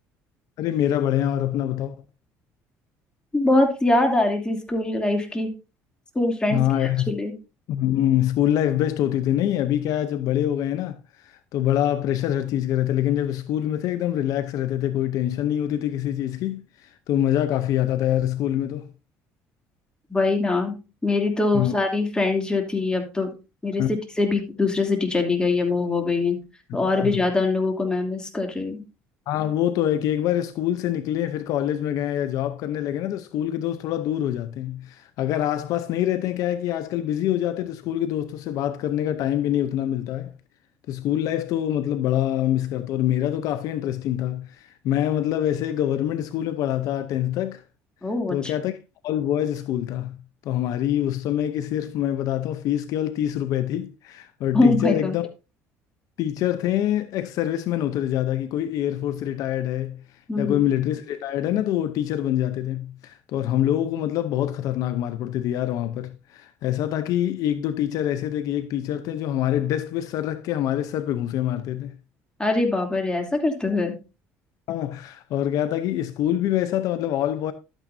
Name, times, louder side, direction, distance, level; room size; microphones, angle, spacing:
voice 1, 0.6-1.9 6.5-7.1 7.7-18.9 21.5-21.7 23.8-23.9 26.9-27.2 29.3-40.3 40.9-47.6 48.3-48.8 49.0-55.3 56.2-60.0 60.4-71.9 74.7-77.5, left 11 dB, 70° left, 0.7 m, -25 dB
voice 2, 3.3-5.5 6.1-7.3 20.1-20.7 21.0-23.3 23.6-26.4 26.7-28.8 48.0-48.5 54.5-55.2 60.3-60.6 72.4-73.9, left 2 dB, 15° left, 2.8 m, -23 dB
12.0 x 9.0 x 2.7 m
supercardioid pair, 95°, 6 cm